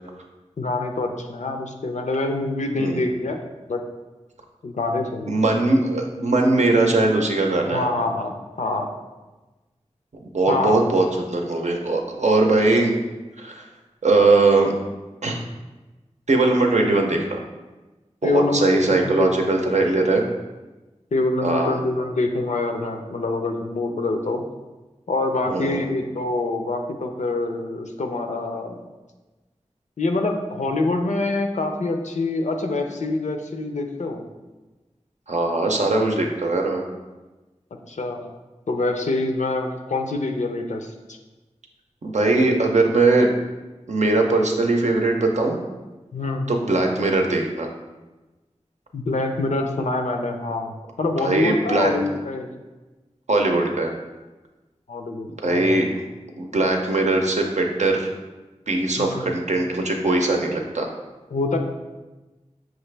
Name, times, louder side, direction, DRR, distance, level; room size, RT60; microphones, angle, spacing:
voice 1, 0.6-3.4 3.7-3.8 4.6-5.4 7.7-8.9 10.5-10.9 18.2-20.0 21.1-24.5 25.1-28.8 30.0-34.2 37.9-38.3 38.7-40.9 46.1-46.5 48.9-52.5 54.9-55.8 59.0-59.3 61.3-61.6, left 2 dB, 85° left, 4 dB, 0.5 m, -25 dB
voice 2, 5.3-7.9 10.2-12.9 13.4-13.7 14.0-14.7 15.2-15.4 16.3-17.4 18.2-20.2 21.4-21.8 25.5-25.8 35.3-36.8 42.0-43.3 43.9-45.6 46.5-47.7 51.2-51.9 53.3-53.9 55.4-56.0 56.4-58.2 58.7-60.9, right 2 dB, 75° right, 2 dB, 0.6 m, -20 dB
6.0 x 2.5 x 3.3 m, 1.2 s
wide cardioid pair, 40°, 12 cm